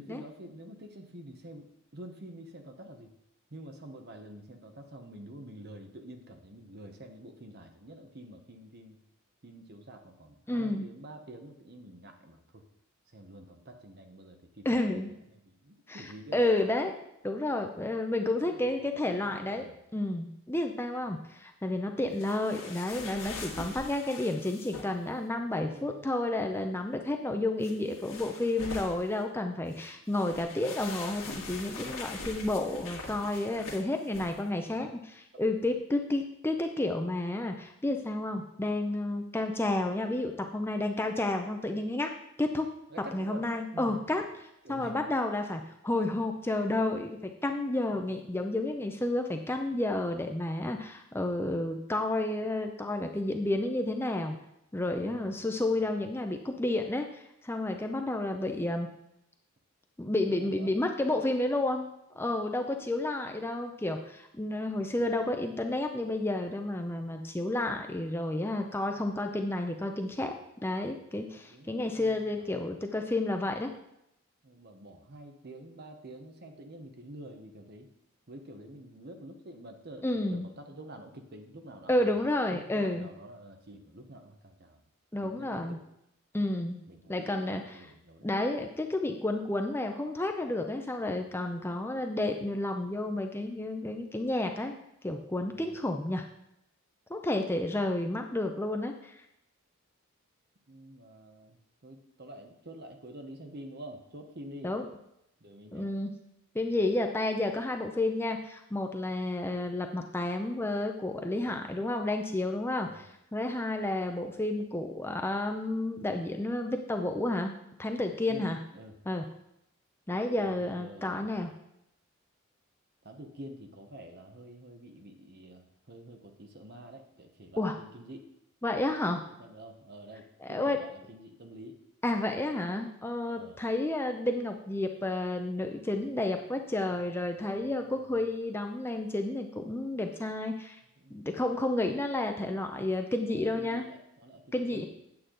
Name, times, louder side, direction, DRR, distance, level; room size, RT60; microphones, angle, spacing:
voice 1, 0.0-3.2 3.5-9.0 9.4-12.7 13.1-15.0 15.5-16.5 18.4-19.8 22.0-22.1 23.4-24.0 25.6-26.1 34.7-34.9 35.3-35.8 42.9-44.2 44.6-45.0 47.9-48.4 54.9-55.4 55.7-56.1 60.3-60.7 64.7-65.6 71.4-72.5 74.4-77.9 78.3-84.8 85.2-85.9 86.9-88.3 95.5-95.8 100.7-104.8 105.4-105.9 111.5-111.7 112.9-113.0 118.0-118.5 118.7-119.0 120.4-121.5 123.0-128.3 129.2-131.8 133.3-133.6 135.8-136.3 136.9-137.1 137.3-138.1 141.0-141.4 143.2-144.9, right 1 dB, 45° right, 5 dB, 1.0 m, -48 dB
voice 2, 10.5-10.9 14.7-15.1 15.9-16.0 16.3-16.9 17.2-19.7 19.9-42.1 42.4-42.7 43.1-44.2 44.7-54.4 54.7-58.9 60.0-61.9 62.2-70.3 70.6-73.7 80.0-80.5 81.9-83.1 85.1-85.8 86.3-86.8 87.1-87.6 88.2-94.8 95.0-96.2 97.1-99.1 104.6-104.8 105.7-106.1 106.5-118.6 119.1-119.2 120.1-121.5 127.6-127.8 128.6-129.2 130.4-130.8 132.0-140.8 141.1-143.8 144.5-144.9, left 2 dB, 10° left, 4 dB, 0.5 m, -31 dB
sound 1, 22.2-25.1 27.6-29.2 29.7-34.4, left 3 dB, 65° left, 1.8 m, -42 dB
8.8 x 8.3 x 3.8 m, 0.81 s
head